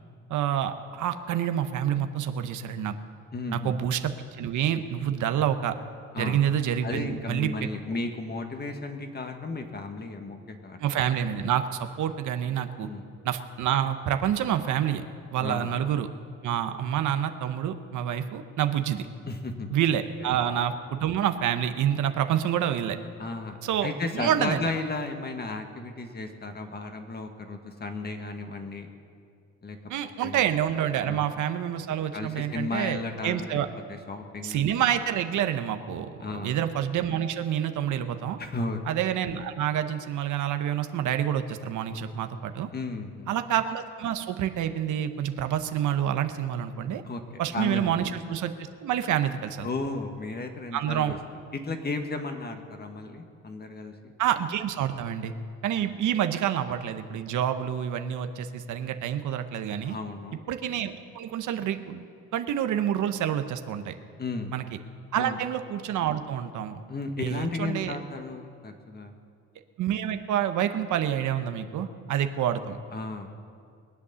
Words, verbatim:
ఆహ్, అక్కడి నుండి మా ఫ్యామిలీ మొత్తం సపోర్ట్ చేసారండి నాకు. నాకో హుహు. బూస్టప్ ఇచ్చి "నువ్వేం నువ్వు డల్ అవ్వక, ఆ! జరిగిందేదో అదే జరిగిపోయింది. ఇంకా మళ్ళీ మిమ్మల్ని పెట్టుకో." మీకు మోటివేషన్‌కి కారణం మీ ఫ్యామిలీయే ముఖ్య మా కారణం. ఫ్యామిలీయేనండి. నాకు సపోర్ట్ గాని, నాకు హ్మ్. నా ఫ్ నా ప్రపంచం నా ఫ్యామిలీయే. వాళ్ళ ఆ! నలుగురు. మా అమ్మ, నాన్న, తమ్ముడు, మా వైఫు, నా బుజ్జిది. వీళ్ళే. ఆహ్, నా కుటుంబం, నా ఫ్యామిలీ. ఇంత నా ప్రపంచం గూడా వీళ్ళే. ఆహా! సో, అయితే సరదాగా బావుంటదండి. ఇలా ఏమైనా యాక్టివిటీస్ చేస్తారా? వారంలో ఒకరోజు సండే గానివ్వండి, హ్మ్. లేకపోతే ఉంటాయండి. ఉంటాయండి. అంటే మా హ్మ్. ఫ్యామిలీ మెంబర్స్ ఆళ్ళు కలిసి సినిమా వచ్చినప్పుడేంటంటే ఎళ్ళటం, గేమ్స్ అవ లేకపోతే షాపింగ్. సినిమా అయితే రెగ్యులర్ అండి మాకు. ఆ! ఏదైనా ఫస్ట్ డే మార్నింగ్ షోకి నేను, తమ్ముడు ఎళ్ళిపోతాం. అదే ఓకే. నేను నాగార్జున సినిమాలు గాని అలాంటివేమైనా వస్తే మా డ్యాడీ గూడా వచ్చేస్తారు మార్నింగ్ షోకి మాతో పాటు. హుహు. అలా కాకుండా సినిమా సూపర్ హిట్ అయిపోయింది. కొంచెం 'ప్రభాస్' సినిమాలు అలాంటి సినిమాలనుకోండి. ఓకే. First మేమెళ్లి morning show ఫ్యామిలీతోనా? చూసొచ్చేసి మళ్ళీ ఫ్యామిలీతో కలిసెళ్తాం. ఓహ్! మీరైతే రెండు సార్లు అందరం చూస్తారు. ఇట్లా గేమ్స్ ఏమన్నా ఆడతారా మళ్ళీ అందరూ కలిసి? ఆ! గేమ్స్ ఆడుతామండి. కానీ ఈ మధ్య కాలంలో అవ్వట్లేదు. ఇప్పుడు ఈ జాబ్‌లు ఇవన్నీ వచ్చేసి సరింగా టైం కుదరట్లేదు గానీ, అవును. ఇప్పటికిని కొన్ని కొన్ని సార్లు రి కంటిన్యూ రెండు, మూడు రోజులు సెలవులొచ్చేస్తూ ఉంటాయి హ్మ్. మనకి. అలాంటి హ్మ్. టైంలో కూర్చొని ఆడుతూ ఉంటాం. హ్మ్. ఎలాంటి ఏంచోండి గేమ్స్ ఆడతారు తరచుగా? మేమెక్కువ వైకుంఠపాళి ఐడియా ఉందా మీకు? అదెక్కువ ఆడుతాం. ఆ!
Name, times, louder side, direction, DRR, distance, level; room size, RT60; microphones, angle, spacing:
voice 1, 0.3-2.9 3.5-5.7 6.2-7.7 10.8-12.9 13.2-15.0 15.3-16.1 16.4-19.1 19.7-23.0 23.6-24.7 29.9-33.7 34.4-38.4 38.9-42.7 43.3-47.0 47.4-48.5 48.8-49.7 50.7-51.2 54.2-55.3 55.6-60.0 60.5-62.0 62.3-63.9 64.5-64.6 65.1-66.8 67.2-68.0 69.8-72.8, right 10 dB, 75° right, 8 dB, 1.0 m, -28 dB
voice 2, 3.3-3.8 6.1-6.4 6.8-11.0 12.8-13.1 15.4-15.7 19.3-19.7 23.2-28.9 29.6-29.8 30.2-30.4 31.1-31.2 32.1-33.6 33.9-34.6 36.2-36.5 38.4-38.8 42.7-43.3 47.1-47.9 49.6-51.2 51.5-54.1 55.8-56.0 59.9-60.5 64.2-64.5 65.2-65.4 66.9-69.1 72.9-73.4, left 3 dB, 35° left, 5 dB, 1.7 m, -34 dB
22.0 x 8.4 x 7.0 m, 2.3 s
cardioid pair, 90°, 30 cm